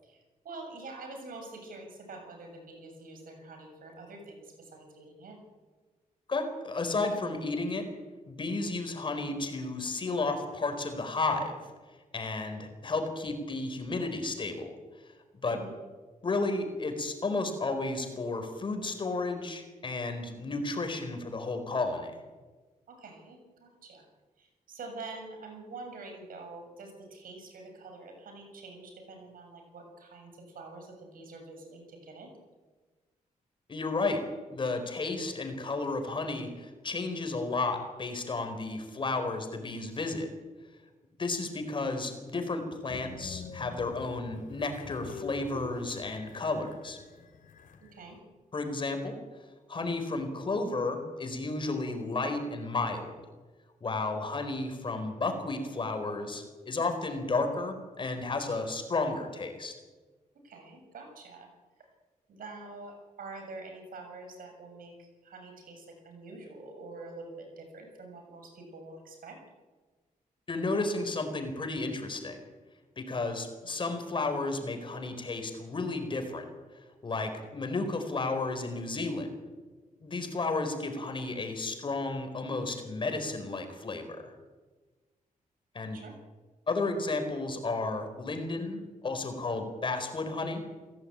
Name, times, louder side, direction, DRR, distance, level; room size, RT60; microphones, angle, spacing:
voice 1, 0.0-5.4 15.5-15.7 22.9-24.1 24.4-32.3 47.8-48.2 54.1-54.3 60.3-61.5 61.8-61.9 62.3-69.4 85.9-86.2, right 3 dB, 80° right, 4 dB, 7.2 m, -46 dB
voice 2, 6.3-7.8 8.3-11.5 12.1-14.8 15.3-15.6 16.2-22.2 33.7-34.2 34.5-40.3 41.2-47.0 48.5-49.1 49.7-53.1 53.8-59.7 70.5-72.4 73.0-76.4 77.0-79.3 80.0-84.3 85.7-86.0 86.7-90.6, left 3 dB, 35° left, 6 dB, 4.4 m, -32 dB
Train, 42.9-48.2, left 5 dB, 70° left, 3.9 m, -46 dB
29.5 x 17.0 x 8.9 m, 1.3 s
wide cardioid pair, 145°, 14 cm